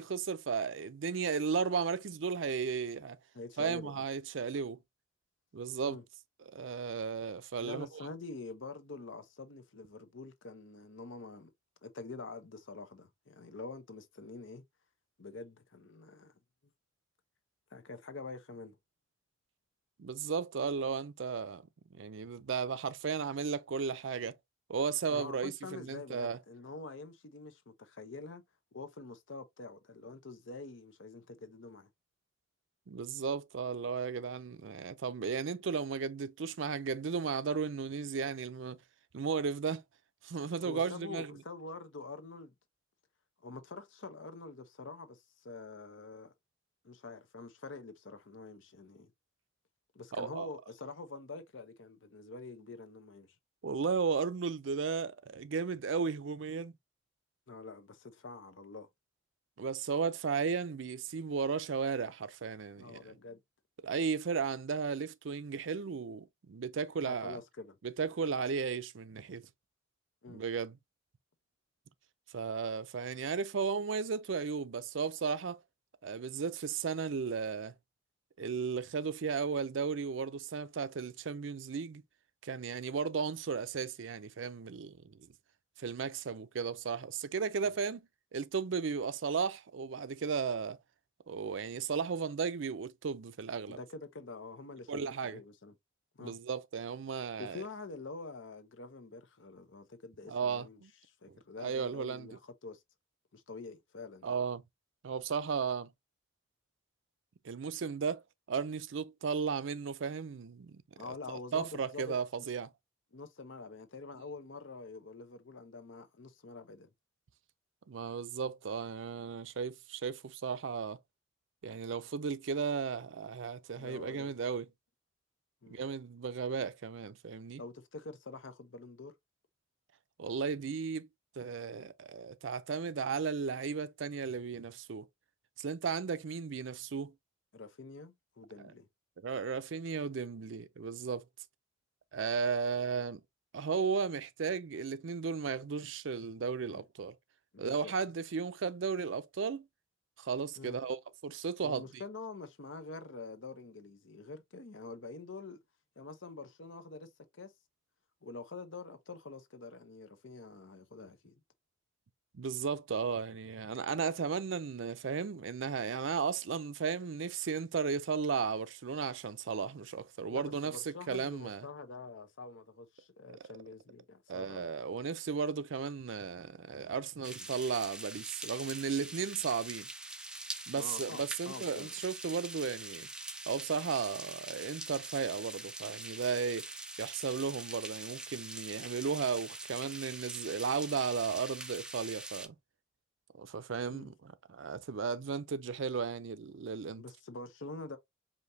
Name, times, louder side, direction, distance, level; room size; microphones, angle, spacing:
voice 1, 0.0-3.2 3.6-4.8 5.5-6.0 6.5-7.9 20.0-21.6 21.9-24.4 24.7-26.4 32.9-38.8 39.1-39.8 40.2-41.3 50.2-50.5 53.6-56.7 59.6-63.0 63.8-67.4 67.8-69.4 70.3-70.8 72.3-75.6 76.0-77.7 78.4-82.0 82.4-85.1 85.8-88.0 88.3-90.8 91.3-93.8 94.9-95.4 96.2-97.6 100.3-100.9 101.6-102.3 104.2-104.6 105.0-105.9 107.4-108.2 108.5-112.7 117.9-121.0 121.6-124.7 125.7-127.6 130.2-131.1 131.4-135.1 135.6-137.1 139.2-141.2 142.1-143.2 143.5-147.1 147.6-149.6 150.2-151.0 151.2-151.8 162.3-170.8 171.1-171.7 174.3-179.9 180.7-183.1 183.5-186.7 187.0-192.5 193.4-194.1 194.5-197.0, right 5 dB, 75° right, 0.5 m, -35 dB
voice 2, 3.3-4.0 5.9-6.0 7.6-11.5 11.8-14.6 15.2-16.3 17.7-18.8 25.1-28.4 28.7-31.9 40.6-42.5 43.4-46.3 46.8-49.1 49.9-53.3 57.5-58.9 62.8-63.4 67.0-67.8 70.2-70.4 87.6-87.7 93.7-95.7 96.2-96.3 97.4-100.8 101.2-102.8 103.3-104.3 111.0-112.5 113.1-116.9 123.7-124.4 125.6-125.8 127.6-129.1 137.5-138.9 146.7-146.8 147.5-147.9 150.6-150.8 151.6-155.6 156.0-157.5 158.2-161.3 170.3-174.7 180.7-181.9 193.9-194.1 197.0-198.0, left 3 dB, 75° left, 0.8 m, -46 dB
sound 1, 177.2-192.5, right 2 dB, 5° right, 0.3 m, -44 dB
5.1 x 2.8 x 2.7 m
head